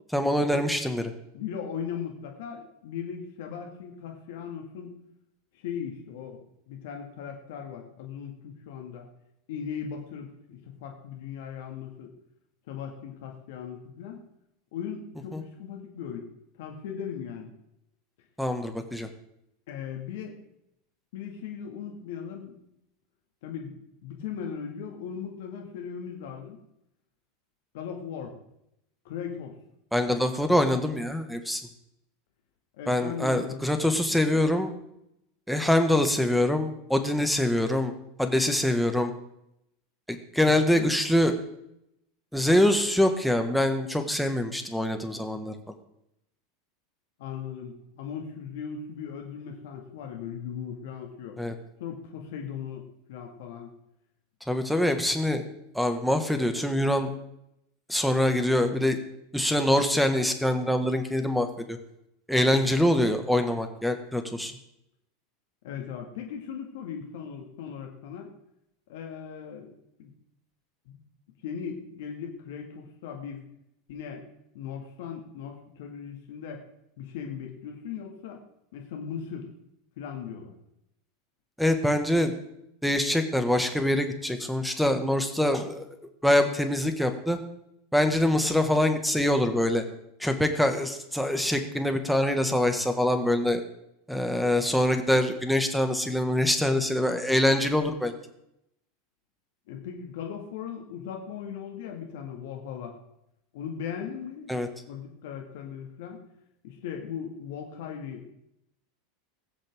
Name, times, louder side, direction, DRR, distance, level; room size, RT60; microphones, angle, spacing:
voice 1, 0.1-1.0 15.3-15.4 18.4-19.1 29.9-31.6 32.9-34.7 35.5-37.9 38.2-39.1 40.1-41.3 42.3-45.5 51.4-51.5 54.5-55.4 55.7-57.1 57.9-59.0 59.3-61.8 62.3-64.5 81.6-82.3 82.8-85.9 86.2-87.4 87.9-89.8 90.2-93.6 94.1-98.1 104.5-104.7, left 1 dB, ahead, 5 dB, 1.8 m, -24 dB
voice 2, 1.3-4.9 5.5-9.1 9.5-12.1 12.7-14.2 14.7-16.3 16.6-17.5 19.7-20.4 21.1-22.6 23.4-26.6 27.7-28.3 29.0-29.6 32.8-33.7 40.4-40.9 47.2-51.4 51.8-53.7 65.6-68.3 68.9-69.7 70.0-70.1 70.9-71.0 71.4-73.4 73.9-74.2 74.5-76.6 77.0-78.4 78.7-79.5 80.0-80.5 99.7-103.0 103.5-104.5 104.9-106.2 106.6-108.2, left 7 dB, 65° left, 2 dB, 2.1 m, -38 dB
20.5 x 7.7 x 3.8 m, 0.78 s
hypercardioid pair, 90°, 0 cm